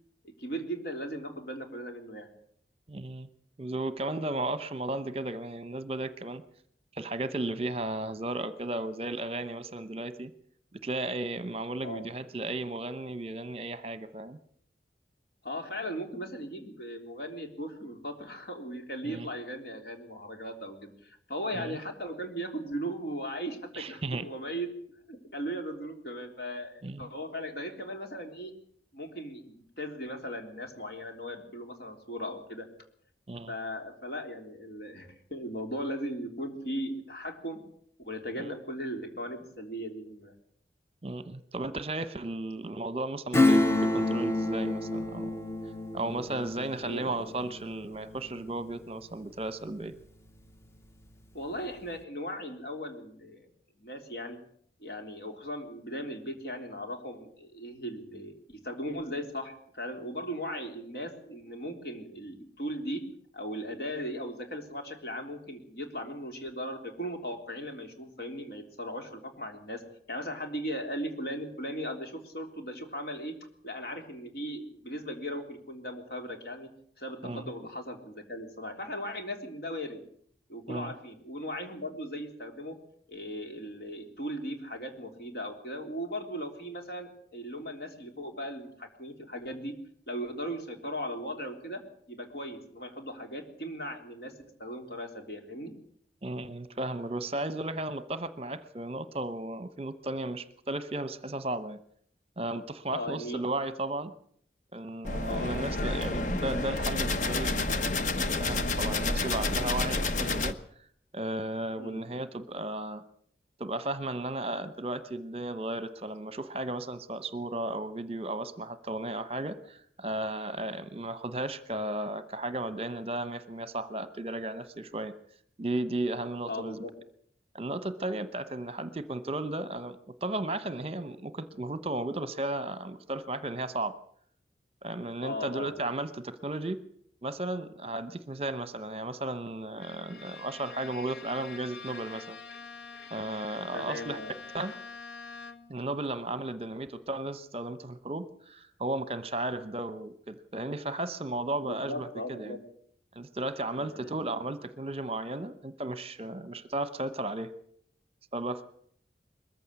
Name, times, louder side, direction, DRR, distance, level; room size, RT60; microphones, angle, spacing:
voice 1, 0.2-2.3 11.8-12.0 15.4-24.7 25.1-28.5 28.9-32.7 33.5-37.6 38.0-40.3 46.8-47.1 51.3-53.5 53.8-54.4 54.8-63.0 63.3-69.8 70.1-73.3 73.6-76.7 77.0-80.0 80.5-82.8 83.1-89.8 90.1-91.8 92.1-94.3 94.6-95.7 102.9-103.4 105.3-105.5 111.8-112.0 126.5-126.9 135.2-135.7 143.7-144.3 151.6-152.6 153.7-154.5, equal, 60° left, 4 dB, 3.6 m, -38 dB
voice 2, 2.9-3.3 3.6-6.4 6.9-10.3 10.7-14.4 19.0-19.3 21.5-21.8 23.7-24.2 26.8-27.1 33.3-33.5 41.0-45.3 45.9-49.9 77.2-77.5 80.7-80.9 96.2-101.8 102.4-104.1 104.7-107.7 108.1-110.6 111.1-113.0 113.6-125.1 125.6-126.8 127.5-133.9 134.8-136.8 137.2-142.4 143.1-144.2 144.5-144.7 145.7-152.6 153.1-157.5 158.3-158.6, right 2 dB, 35° right, 13 dB, 0.9 m, -35 dB
Acoustic guitar / Strum, 43.3-49.5 49.9-50.0, left 2 dB, 15° left, 0.9 m, -29 dB
sound 1, 105.0-110.5, left 2 dB, 45° left, 1.1 m, -29 dB
Bowed string instrument, 139.8-145.9, left 4 dB, 75° left, 1.5 m, -46 dB
21.5 x 15.0 x 8.2 m, 0.64 s
head